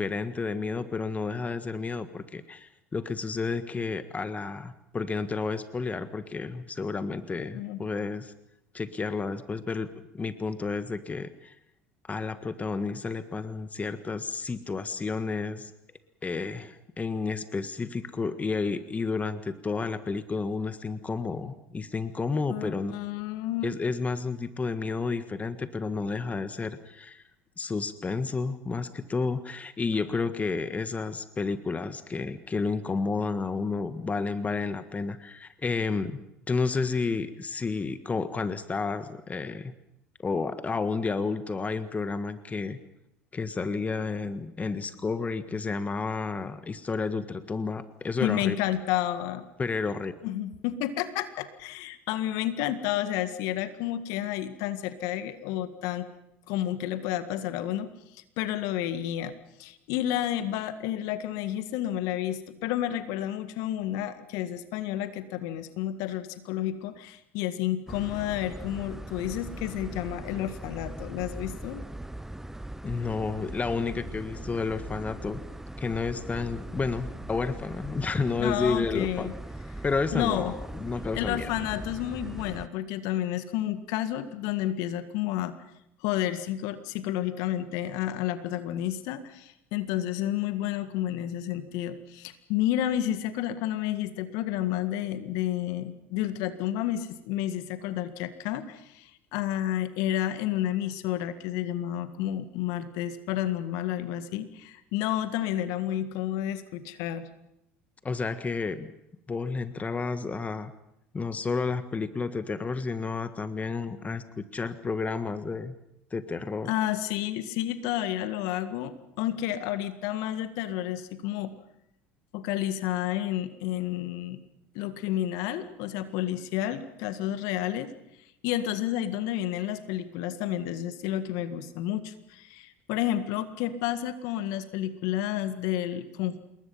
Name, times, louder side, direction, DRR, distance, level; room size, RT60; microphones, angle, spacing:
voice 1, 0.0-8.3 8.7-11.5 12.1-15.7 16.2-22.9 23.6-27.2 27.6-36.2 36.5-39.7 40.2-42.8 43.3-48.5 49.6-50.1 72.8-75.4 75.8-79.3 79.8-81.5 108.0-108.9 109.3-110.7 111.1-115.7 116.1-116.7, left 4 dB, 20° left, 12 dB, 1.6 m, -31 dB
voice 2, 22.5-23.7 48.2-49.5 50.2-56.1 56.5-59.3 59.6-71.8 78.4-79.3 80.1-80.5 81.1-85.5 86.0-107.3 116.7-121.5 122.3-124.4 124.8-127.9 128.4-136.4, left 12 dB, 65° left, 11 dB, 1.9 m, -30 dB
sound 1, 67.9-82.7, right 1 dB, 5° right, 0.8 m, -40 dB
27.5 x 21.5 x 5.7 m, 0.81 s
hypercardioid pair, 75°, 6 cm